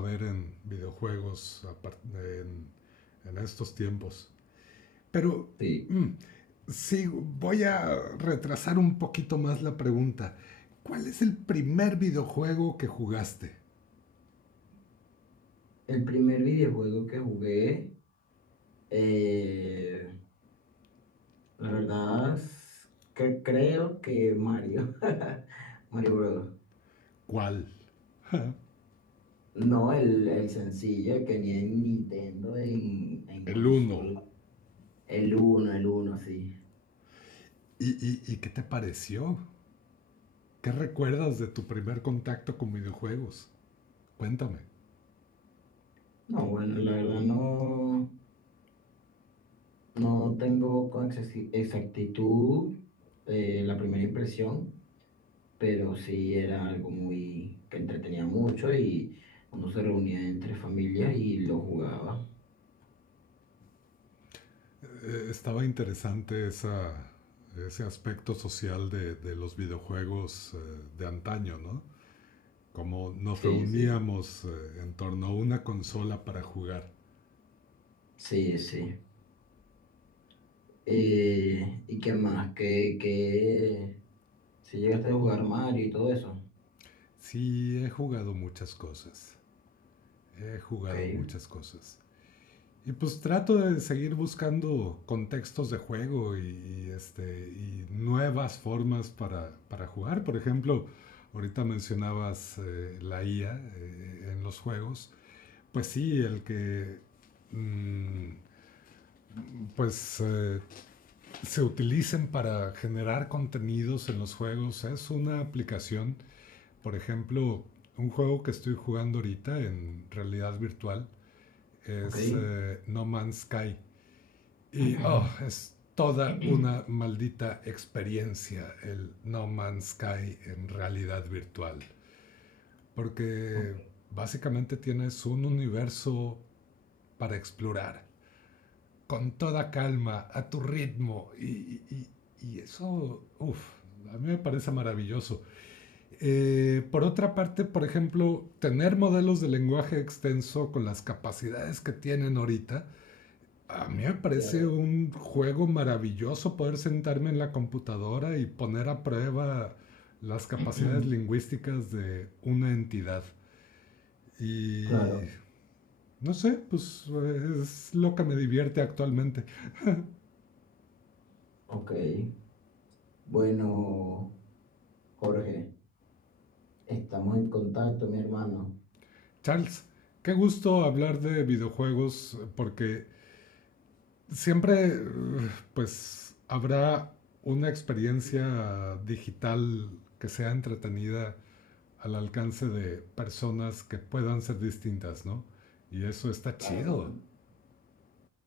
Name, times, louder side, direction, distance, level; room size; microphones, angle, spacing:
voice 1, 0.0-2.7 3.2-4.2 5.1-5.5 5.9-6.3 6.7-13.5 27.3-27.7 28.2-28.6 33.5-34.1 37.2-37.4 37.8-39.5 40.6-43.4 44.2-44.6 64.8-67.1 67.5-71.8 72.7-76.9 87.2-89.3 90.4-91.9 92.9-105.5 105.7-107.0 107.5-108.4 109.3-110.9 111.2-116.6 116.8-117.6 118.0-121.1 121.8-123.8 124.7-125.7 126.0-131.9 133.0-133.8 134.1-136.4 137.2-138.0 139.1-142.1 142.4-145.9 146.2-153.2 153.7-159.7 160.2-163.3 164.4-165.4 166.2-170.1 179.4-179.8 180.2-183.1 184.3-187.1 187.5-191.4 192.0-195.4 195.9-197.1, left 6 dB, 20° left, 0.5 m, -31 dB
voice 2, 15.9-17.9 18.9-20.2 21.6-22.8 23.2-26.5 29.5-34.1 35.1-36.6 46.3-48.1 49.9-52.8 53.3-54.7 55.6-62.2 73.4-73.9 78.2-78.9 80.9-84.0 84.6-86.4 90.9-91.3 122.0-122.5 124.8-125.2 126.3-126.6 133.5-133.6 154.4-154.6 160.6-161.0 164.8-165.2 171.7-172.3 173.3-174.3 175.2-175.7 176.9-178.7 196.6-197.1, left 1 dB, 75° left, 4.4 m, -29 dB
8.8 x 4.0 x 5.7 m
supercardioid pair, 65°, 47 cm